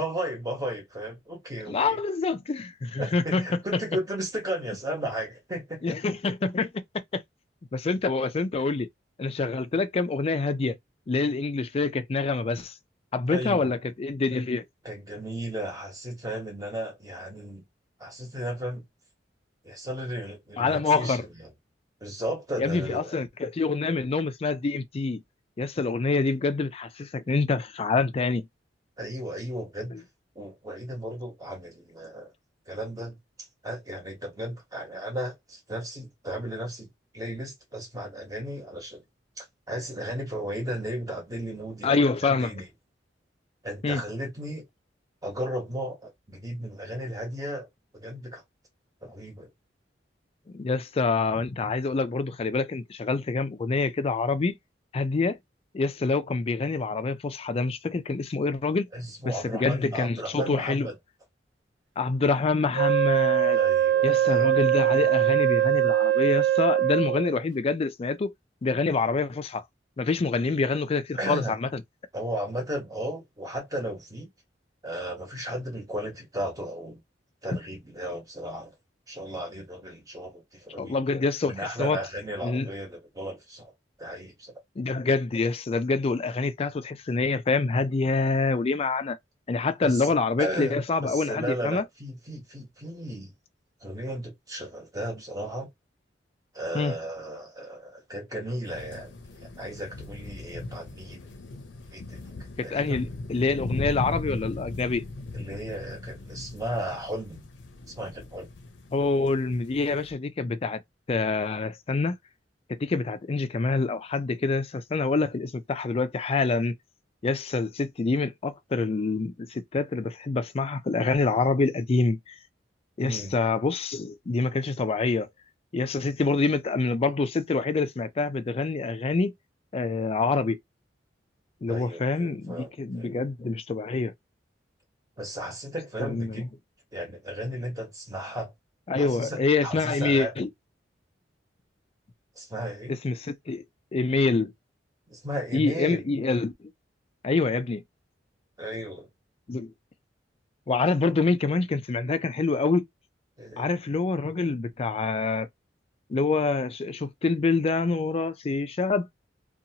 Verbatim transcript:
بفايب بفايب فاهم اوكي ما اوكي بالظبط. كنت كنت مستقنيس اهم حاجه. بس انت هو بس انت قول لي، انا شغلت لك كام اغنيه هاديه للانجليش فيها كانت نغمه بس، حبيتها ولا ايوه كانت ايه الدنيا فيها؟ كانت جميله، حسيت فاهم ان انا يعني حسيت ان انا فاهم يحصل لي عالم اخر. ريلاكسيشن يعني. بالظبط يا ابني في ده. اصلا كان في اغنيه منهم اسمها دي ام تي، يس الاغنيه دي بجد بتحسسك ان انت في عالم تاني. ايوه ايوه بجد. وبعيدا برضو عن الكلام ده، أ- يعني انت بجد يعني انا نفسي بعمل لنفسي بلاي ليست بسمع الاغاني علشان حاسس الاغاني فوائدها ان هي بتعدل لي مودي او ايوه فاهمك. بتهديني. انت هم. خلتني اجرب نوع جديد من الاغاني الهاديه، بجد كانت رهيبه. يس انت عايز اقول لك برضو خلي بالك انت شغلت كام اغنيه كده عربي هاديه. يس لو كان بيغني بعربيه فصحى، ده مش فاكر كان اسمه ايه الراجل، اسمه بس عبد بجد الرحمن عبد كان الرحمن صوته حلو. محمد. عبد الرحمن محمد. ايوه يس الراجل ده عليه اغاني بيغني بالعربيه، يس ده المغني الوحيد بجد اللي سمعته بيغني بعربيه فصحى. مفيش مغنيين بيغنوا كده كتير خالص فعلا. عامه. هو عامة اه وحتى لو في آه مفيش حد بالكواليتي بتاعته او التنغيب بتاعه بصراحة. ما شاء الله عليه الراجل شغله لطيف والله قوي. بجد يس من وتحس ان احلى هو الاغاني م- العربية اللي باللغة الفصحى ده حقيقي بصراحة. ده بجد يس ده بجد، والاغاني بتاعته تحس ان هي فاهم هاديه وليه معنى. يعني حتى اللغه بس العربيه تلاقيها صعبه قوي بس ان حد لا لا لا يفهمها. في في في في أغنية انت شغلتها بصراحة مم. آه كانت جميلة يعني. يعني عايزك تقول لي هي بتاعت مين؟ مين كانت انهي تقريبا اللي هي الاغنيه العربي ولا الاجنبي؟ اللي هي كان اسمها حلم. اسمها كان حلم. هو دي يا باشا دي كانت بتاعت آه، استنى، كانت دي كانت بتاعت انجي كمال او حد كده، لسه استنى اقول لك الاسم بتاعها دلوقتي حالا. يس الست دي من اكتر الستات اللي بحب اسمعها في الاغاني العربي القديم. يس مم. بص، دي ما كانتش طبيعيه. يس ستي برضه دي من من برضه الست الوحيده اللي سمعتها بتغني اغاني آه عربي، اللي هو ايوه ايوه فاهم دي فاهم كانت ايوه. بجد مش طبيعيه. بس حسيتك فاهم استنى. بتجيب يعني الاغاني اللي انت بتسمعها ايوه حاسسها هي اسمها حاسسها ايميل. اسمها ايه؟ اسم الست ايميل. اسمها اي ام ايميل. اي ال. ايوه يا ابني. ايوه. وعارف برضو مين كمان كان سمعتها كان حلو قوي؟ إيه. عارف اللي هو الراجل بتاع اللي هو ش- شفت البلدان وراسي شاب.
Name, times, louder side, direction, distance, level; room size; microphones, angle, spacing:
voice 1, 0.0-2.0 3.0-6.0 13.3-13.8 14.8-17.6 18.0-18.8 19.6-21.5 22.0-23.1 29.0-30.0 30.3-32.3 32.7-36.9 37.1-39.0 39.4-42.7 43.6-44.6 45.2-47.7 47.9-48.4 49.0-49.5 58.9-60.9 63.5-64.5 71.2-71.6 72.1-74.3 74.8-77.0 77.4-78.7 79.1-80.9 81.5-83.7 84.0-84.5 89.8-93.3 93.8-95.7 96.5-99.1 99.4-101.3 101.9-102.3 102.6-103.1 105.3-107.4 107.9-108.5 123.0-123.4 131.7-133.2 135.2-136.5 136.9-138.5 139.0-140.3 142.3-142.9 145.1-146.0 148.6-149.1 153.4-153.7, right 1 dB, 20° right, 1.1 m, -35 dB
voice 2, 1.6-3.4 5.8-7.2 7.7-8.9 9.2-10.8 11.1-12.7 13.1-14.6 20.6-21.3 22.6-25.2 25.6-28.4 41.8-42.6 43.8-44.0 50.5-54.6 54.9-55.4 55.7-58.9 59.2-60.9 62.0-63.6 64.0-68.3 68.6-69.6 70.0-71.8 80.8-82.0 82.4-82.7 84.8-89.2 89.5-91.8 96.7-96.9 102.6-105.0 108.9-110.8 111.1-112.2 112.7-116.7 117.2-122.4 123.0-125.3 125.7-129.3 129.7-130.6 131.6-134.1 136.0-136.4 138.9-140.5 142.9-143.6 143.9-144.5 145.5-146.5 147.2-147.8 149.5-149.7 150.7-152.9 153.6-155.5 156.1-159.1, left 4 dB, 35° left, 0.4 m, -26 dB
Wind instrument woodwind instrument, 62.8-67.4, right 11 dB, 70° right, 0.4 m, -22 dB
sound 1, 98.6-110.1, left 2 dB, 85° left, 0.6 m, -38 dB
2.6 x 2.3 x 2.8 m
head